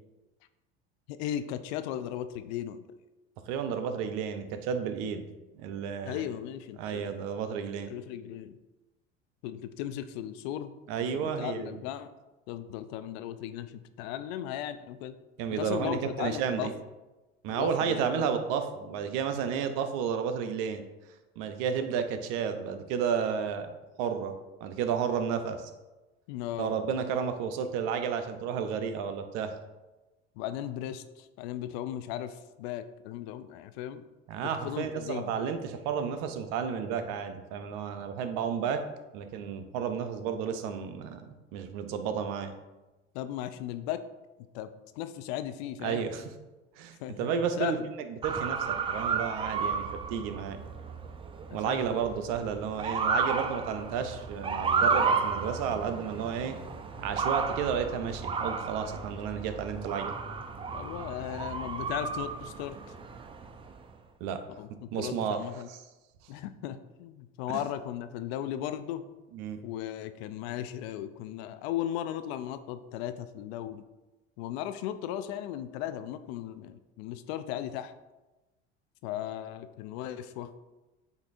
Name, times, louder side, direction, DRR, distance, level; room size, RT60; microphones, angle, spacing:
voice 1, 1.1-2.8 6.1-7.2 7.9-8.6 9.4-12.1 12.5-15.1 15.5-16.7 17.5-18.1 26.3-26.8 30.4-34.1 34.6-35.4 43.1-44.0 44.5-46.1 47.0-47.9 51.5-52.0 60.7-62.8 64.6-65.7 66.3-69.0 69.6-73.8 74.4-77.9 79.0-80.5, left 11 dB, 65° left, 11 dB, 0.5 m, -37 dB
voice 2, 3.5-5.3 5.5-6.2 6.8-7.9 10.9-11.8 15.4-16.7 17.4-20.8 21.4-23.7 24.0-25.7 26.6-29.5 34.3-38.8 39.1-42.5 45.8-46.3 46.8-49.8 50.1-50.6 51.5-56.6 57.0-60.1 64.2-64.4 64.9-65.8 67.5-67.6 69.3-69.6, right 7 dB, 65° right, 8 dB, 0.6 m, -32 dB
Motor vehicle (road) / Siren, 48.2-63.8, right 5 dB, 15° right, 0.3 m, -33 dB
7.9 x 2.7 x 2.5 m, 1.1 s
hypercardioid pair, 75°, 33 cm